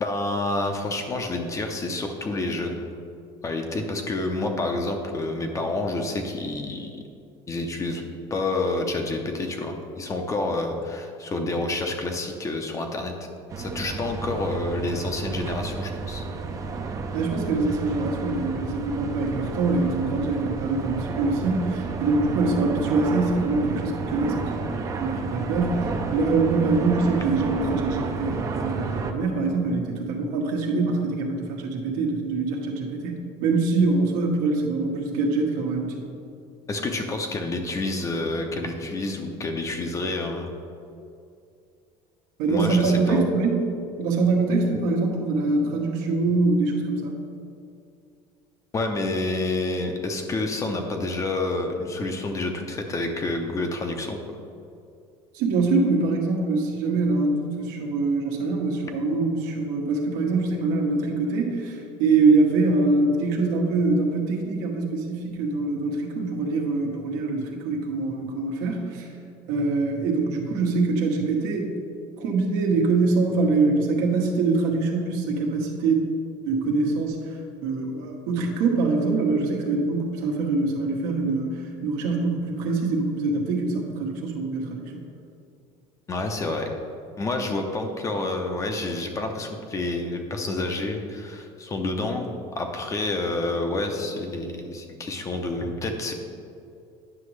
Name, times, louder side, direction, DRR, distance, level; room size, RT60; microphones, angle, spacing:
voice 1, 0.0-2.9 3.4-6.9 7.5-8.0 8.3-13.1 13.6-16.2 36.7-40.5 42.5-43.2 48.7-54.2 86.1-86.7 87.2-92.3 92.5-96.1, left 2 dB, 25° left, 4 dB, 0.6 m, -28 dB
sound 1, 13.5-29.1, right 4 dB, 25° right, 0.5 m, -31 dB
voice 2, 17.1-24.5 25.0-36.0 42.4-43.6 44.0-47.2 55.3-69.1 69.5-71.7 72.2-76.0 76.4-77.2 77.6-85.0, right 3 dB, 80° right, 0 dB, 1.3 m, -24 dB
9.7 x 6.2 x 3.2 m, 2.5 s
cardioid pair, 150°, 14 cm